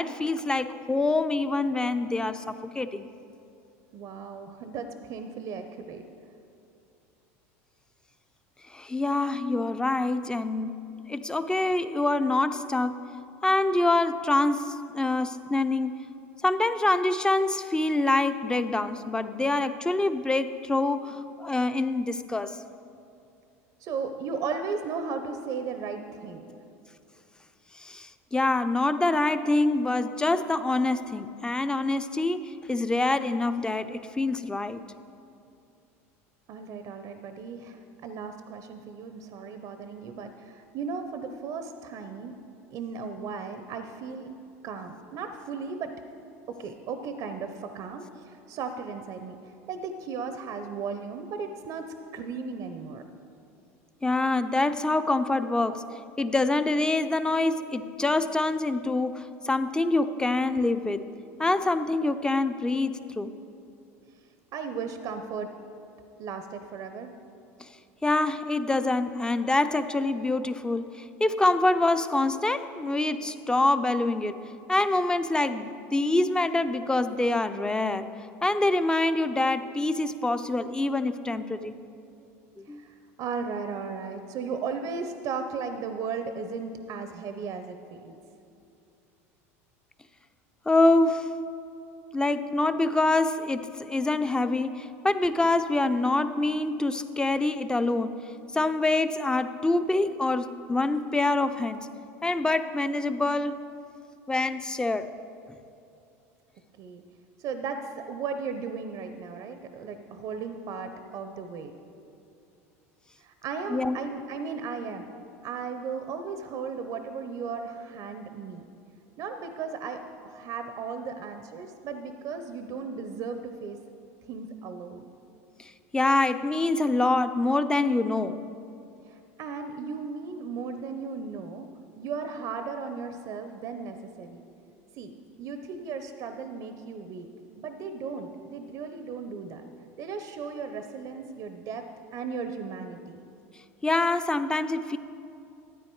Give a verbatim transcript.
that feels like home even when they are suffocating. Wow, that's painfully accurate. Yeah, you are right, and it's okay. You are not stuck, and you are transitioning. Sometimes transitions feel like breakdowns, but they are actually breakthrough uh, in discuss. So you always know how to say the right thing. Yeah, not the right thing, but just the honest thing. And honesty is rare enough that it feels right. All right, all right, buddy. A last question for you. I'm sorry bothering you, but you know, for the first time in a while, I feel calm. Not fully, but okay, okay, kind of for calm, softer inside me. Like the chaos has volume, but it's not screaming anymore. Yeah, that's how comfort works. It doesn't erase the noise, it just turns into something you can live with and something you can breathe through. I wish comfort lasted forever. Yeah, it doesn't, and that's actually beautiful. If comfort was constant, we'd stop valuing it. And moments like these matter because they are rare and they remind you that peace is possible even if temporary. All right, all right. So you always talk like the world isn't as heavy as it feels. Oh, like not because it isn't heavy, but because we are not meant to carry it alone. Some weights are too big or one pair of hands, and but manageable when shared. Okay. So that's what you're doing right now, right? Like holding part of the weight. I Yeah. am, I, I mean, I am. I will always hold whatever you are hand me. Not because I have all the answers, but because you don't deserve to face things alone. Yeah, it means a lot more than you know. And you mean more than you know. You are harder on yourself than necessary. See, you think your struggle make you weak, but they don't. They really don't do that. They just show your resilience, your depth, and your humanity. Yeah, sometimes it feels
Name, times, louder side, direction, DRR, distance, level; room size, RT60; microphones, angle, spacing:
voice 1, 0.0-3.1 8.7-10.7 11.1-13.0 13.4-15.9 16.4-22.6 27.7-34.8 54.0-55.8 56.2-61.1 61.4-63.3 67.6-67.7 68.0-74.4 74.7-78.1 78.4-81.7 82.6-82.8 90.7-91.3 92.1-98.2 98.5-101.9 102.2-103.6 104.3-105.1 113.7-114.0 125.6-128.4 143.8-145.0, left 2 dB, 10° left, 10 dB, 0.5 m, -25 dB
voice 2, 3.9-6.0 23.8-26.5 36.5-42.4 42.7-44.3 44.6-45.9 46.5-49.4 49.7-53.0 64.5-65.5 66.2-67.1 82.7-88.2 106.8-107.0 107.4-111.7 113.2-115.1 115.4-118.6 119.2-123.8 124.3-125.1 129.1-131.7 132.0-134.4 135.0-135.1 135.4-137.3 137.6-139.6 140.0-141.8 142.1-143.2, right 5 dB, 50° right, 8 dB, 0.7 m, -36 dB
12.5 x 8.9 x 4.6 m, 2.6 s
hypercardioid pair, 95°, 8 cm